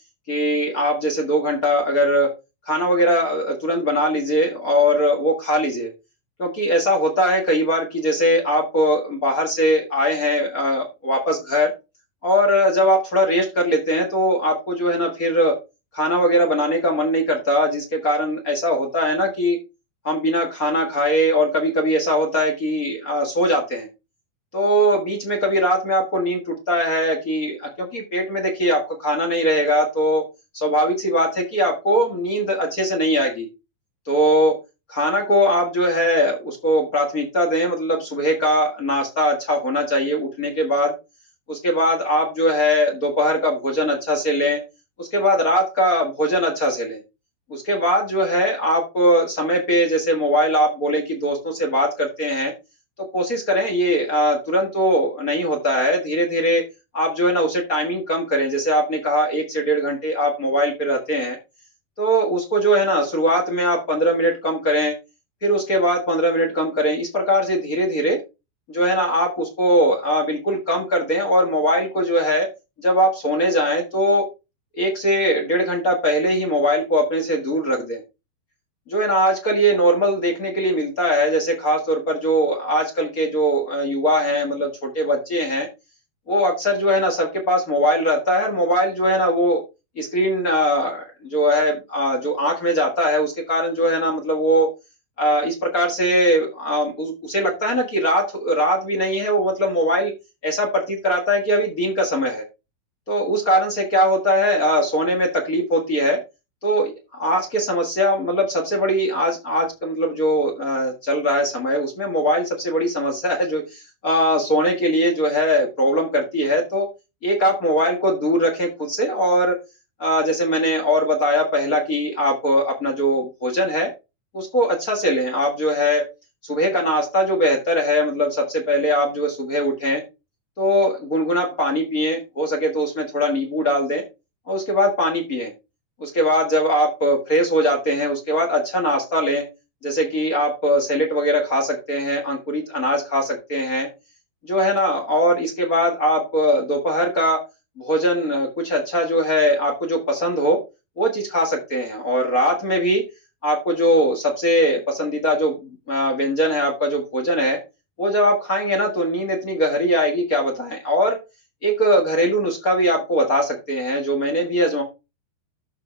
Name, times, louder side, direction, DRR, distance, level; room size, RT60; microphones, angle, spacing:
voice 1, 0.3-2.3 2.7-5.9 6.4-11.7 12.2-15.6 15.9-19.6 20.0-23.9 24.5-30.2 30.5-33.5 34.1-34.5 34.9-40.9 41.5-44.6 45.0-47.0 47.5-52.5 53.1-56.6 56.9-61.4 62.0-64.9 65.4-68.2 68.7-72.5 72.8-74.3 74.7-78.0 78.9-85.7 86.3-89.6 90.0-94.7 95.2-100.1 100.4-102.4 103.1-106.2 106.6-116.9 117.2-119.6 120.0-123.9 124.3-126.0 126.4-130.0 130.6-134.0 134.5-135.5 136.0-139.4 139.8-143.9 144.4-147.4 147.8-150.6 151.0-153.0 153.4-157.6 158.0-161.2 161.6-164.8, equal, 45° left, 2 dB, 1.1 m, -20 dB
12.5 x 5.1 x 3.3 m, 0.26 s
omnidirectional pair, 4.4 m